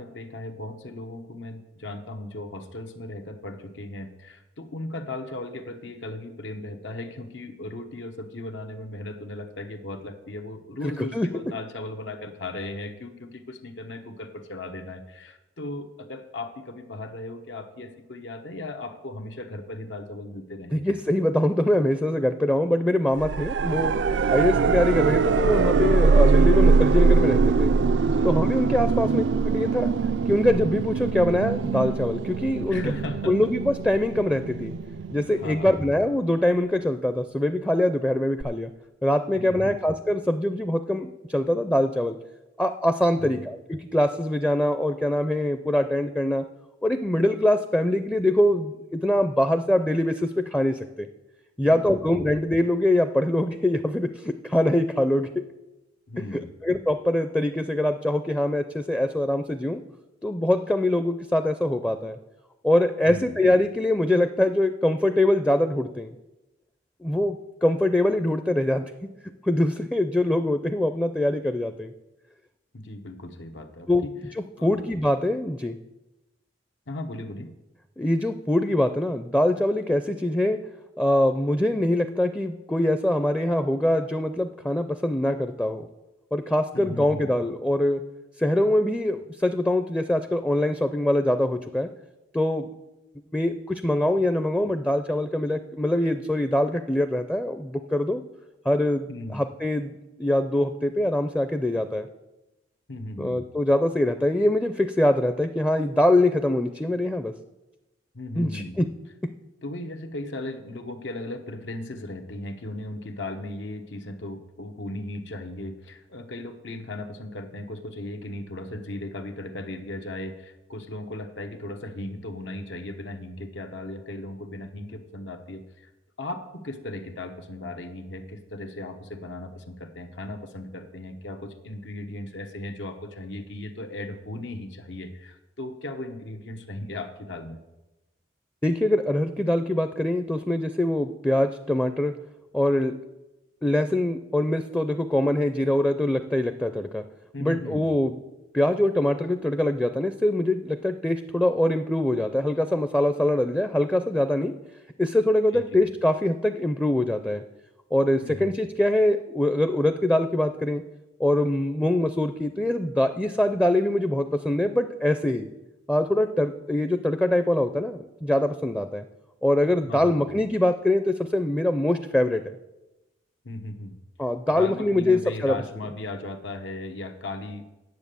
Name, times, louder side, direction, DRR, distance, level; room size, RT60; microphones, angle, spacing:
voice 1, 0.0-20.9 24.3-24.6 26.1-26.5 28.1-29.1 32.7-33.3 35.4-35.7 39.3-39.7 43.2-43.4 51.7-52.0 52.2-52.3 56.1-56.5 63.0-63.3 72.7-74.1 74.6-74.7 76.9-77.5 86.7-87.3 99.1-99.4 102.9-103.4 108.1-108.8 109.6-125.9 126.2-137.6 147.3-147.9 155.5-155.6 158.2-158.6 169.8-170.3 173.4-174.0 174.5-177.6, left 2 dB, 90° left, 6 dB, 1.1 m, -37 dB
voice 2, 10.8-11.3 20.7-23.9 24.3-27.7 28.2-29.9 30.3-33.0 33.3-34.7 35.1-38.7 39.0-42.2 42.6-46.4 46.8-51.1 51.6-55.3 56.3-59.8 60.2-62.2 62.6-66.1 67.0-68.9 69.4-71.9 73.9-74.1 74.6-75.8 78.0-80.6 81.0-85.9 86.3-88.0 88.4-91.9 92.3-92.7 93.3-98.2 98.7-102.1 103.2-107.3 108.4-108.9 138.6-142.1 142.5-142.9 143.6-147.0 147.4-148.1 148.5-154.5 155.0-157.4 157.9-160.8 161.2-165.5 165.9-169.0 169.4-172.4 174.2-175.5, left 1 dB, 10° left, 8 dB, 0.4 m, -23 dB
sound 1, 23.2-36.1 38.4-38.5, right 4 dB, 75° right, 0.4 m, -22 dB
9.5 x 7.6 x 6.8 m, 1.0 s
head